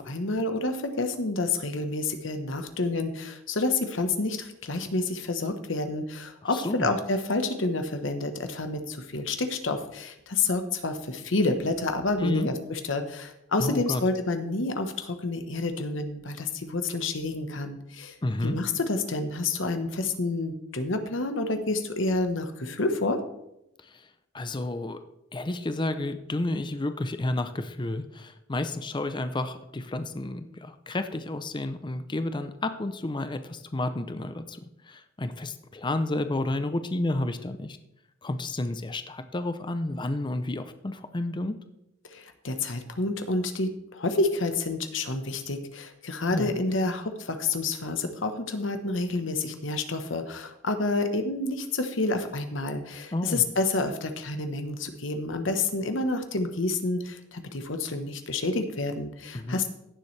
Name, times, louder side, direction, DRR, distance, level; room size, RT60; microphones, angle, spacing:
voice 1, 0.0-18.2 18.4-23.2 42.0-59.7, left 2 dB, 70° left, 7 dB, 1.1 m, -29 dB
voice 2, 6.5-6.9 12.2-12.5 13.6-14.0 18.2-18.6 23.8-24.1 24.3-25.0 25.3-37.8 38.2-41.5 46.3-46.5 53.1-53.4 59.3-59.6, left 2 dB, 25° left, 10 dB, 0.5 m, -31 dB
16.0 x 7.2 x 3.3 m, 0.83 s
head